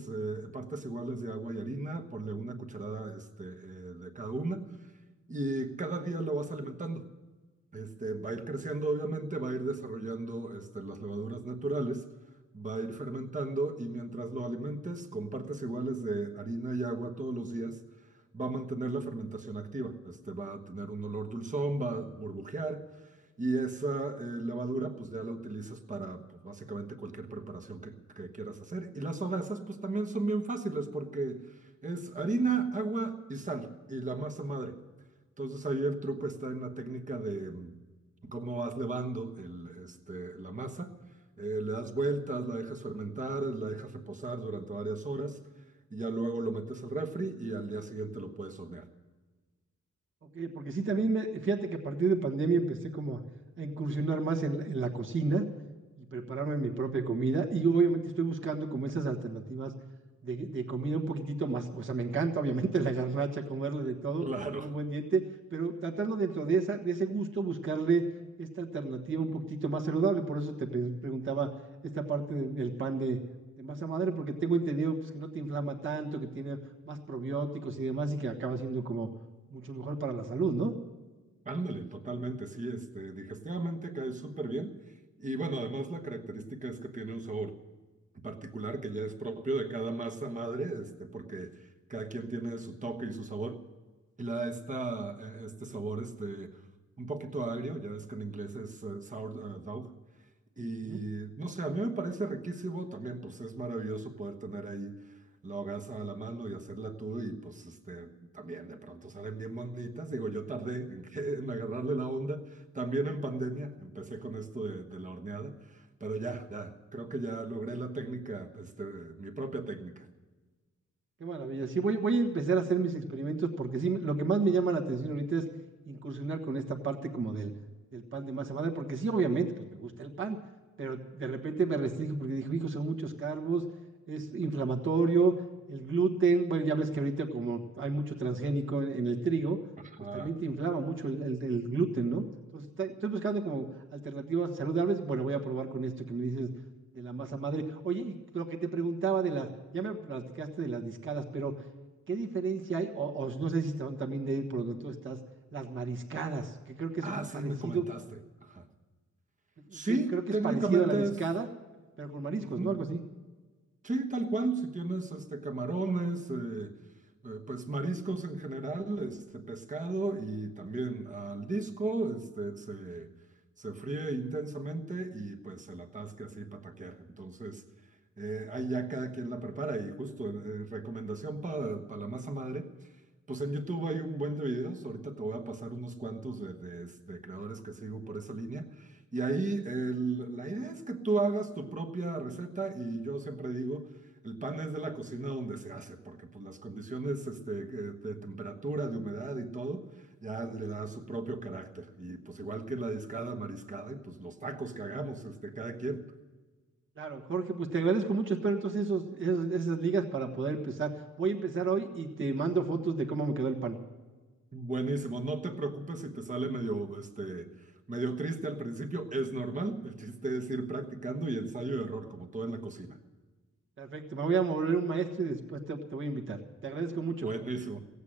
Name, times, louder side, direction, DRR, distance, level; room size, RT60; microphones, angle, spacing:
voice 1, 0.0-4.7 5.3-7.0 7.7-12.1 12.5-17.8 18.3-34.8 35.4-37.8 38.2-41.0 41.4-45.4 45.9-48.9 64.2-64.7 81.4-84.7 85.2-87.5 88.2-93.6 94.2-96.6 97.0-99.9 100.6-105.0 105.4-120.1 140.0-140.3 157.0-158.7 159.7-161.2 162.6-162.8 163.8-166.8 167.2-173.1 173.6-177.6 178.2-182.7 183.3-193.9 194.2-206.0 214.5-223.0 227.2-227.8, right 2 dB, 25° right, 4 dB, 1.2 m, -35 dB
voice 2, 50.3-53.2 53.6-55.5 56.0-59.7 60.2-64.2 64.5-65.2 65.5-68.0 68.4-71.5 71.8-73.2 73.6-76.6 76.9-79.1 79.5-80.7 100.8-101.0 121.2-125.4 125.8-127.5 127.9-130.4 130.8-133.6 134.1-135.3 135.7-139.6 140.1-142.2 142.5-146.5 146.9-151.6 152.1-155.2 155.5-157.1 157.3-157.9 159.7-161.5 162.0-163.0 207.0-210.9 211.2-213.8 223.8-227.3, right 4 dB, 40° right, 0 dB, 1.4 m, -31 dB
17.0 x 8.3 x 9.9 m, 1.3 s
wide cardioid pair, 175°, 31 cm